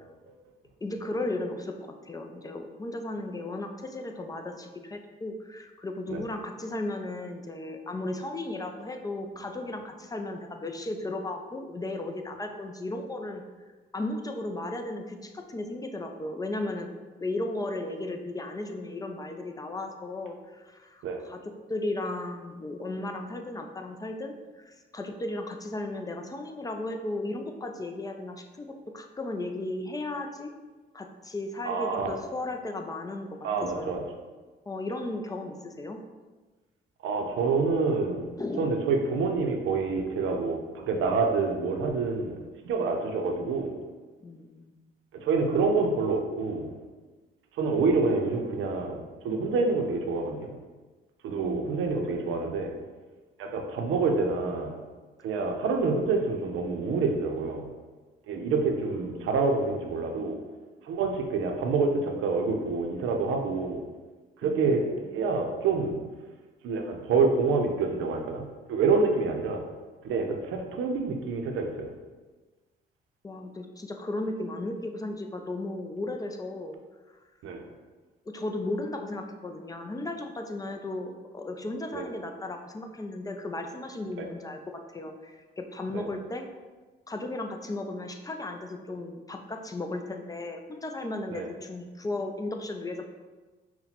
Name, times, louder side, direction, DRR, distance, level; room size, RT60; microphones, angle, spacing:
voice 1, 0.8-13.4 13.9-16.9 17.2-21.4 21.7-30.5 30.9-34.0 34.7-36.0 38.4-38.8 44.2-44.7 51.4-51.7 55.4-55.6 64.4-64.9 73.2-76.8 78.3-86.5 87.1-93.1, left 2 dB, 20° left, 4 dB, 0.3 m, -35 dB
voice 2, 31.6-32.1 33.4-34.0 37.0-38.3 38.6-43.7 45.1-46.7 47.6-50.5 51.2-52.7 53.4-54.8 55.2-57.7 58.3-60.4 60.8-63.8 64.4-64.8 65.1-66.0 66.6-69.6 70.0-71.9 77.4-77.6 81.9-82.0 84.2-84.3 85.9-86.1 91.3-91.5, right 4 dB, 80° right, 3 dB, 0.6 m, -27 dB
5.6 x 2.1 x 2.9 m, 1.3 s
cardioid pair, 90°, 20 cm